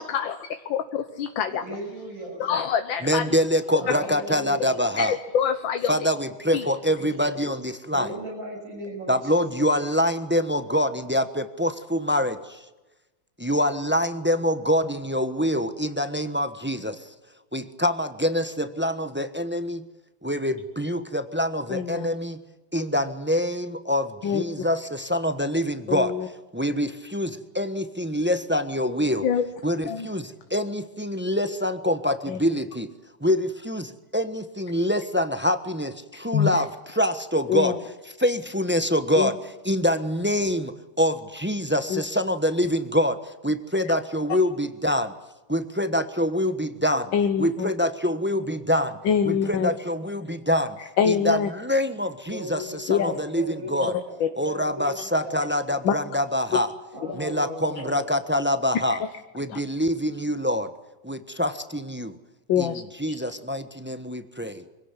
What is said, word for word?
Mendele Kobrakata Ladabaha. Father, we pray for everybody on this line. That, Lord, you align them, oh God, in their purposeful marriage. You align them, oh God, in your will, in the name of Jesus. We come against the plan of the enemy. We rebuke the plan of the Amen. enemy in the name of Jesus, the Son of the living God. We refuse anything less than your will. We refuse anything less than compatibility. We refuse anything less than happiness, true love, trust, oh God, faithfulness, oh God, in the name of Jesus, the Son of the living God. We pray that your will be done. We pray that your will be done. Amen. We pray that your will be done. Amen. We pray that your will be done. Amen. In the name of Jesus, the Son yes. of the living God. Orabasatala branda baha. Melakombra katalabaha. We believe in you, Lord. We trust in you. Yes. In Jesus' mighty name we pray.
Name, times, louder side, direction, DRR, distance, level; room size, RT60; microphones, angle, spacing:
voice 1, 0.0-1.6 2.4-3.3 3.9-4.0 5.0-5.9 6.5-6.6 21.7-22.1 24.2-24.4 25.9-26.3 29.2-29.4 29.9-30.1 32.3-32.4 36.3-36.5 37.5-37.8 39.2-39.3 41.9-42.0 47.1-47.7 49.1-49.7 51.0-51.5 52.9-53.1 53.8-53.9 54.2-54.3 55.8-55.9 59.5-59.6 62.5-62.8, left 8 dB, 75° left, 7 dB, 1.9 m, -25 dB
voice 2, 1.5-2.5 3.8-4.8 6.9-7.3 7.9-9.7 52.3-55.4 56.9-58.0, right 1 dB, 70° right, -4 dB, 8.9 m, -37 dB
voice 3, 3.0-5.1 5.9-8.1 9.1-12.6 13.4-17.1 17.5-19.8 20.2-22.4 22.7-26.1 26.5-29.3 29.6-32.9 33.2-37.8 38.2-39.4 39.6-45.1 45.5-47.1 47.4-49.0 49.2-50.8 51.0-53.9 54.4-56.7 57.1-59.0 59.3-60.7 61.0-62.2 62.6-64.6, equal, 10° right, 9 dB, 0.8 m, -25 dB
25.0 x 17.5 x 9.8 m, 1.1 s
omnidirectional pair, 2.1 m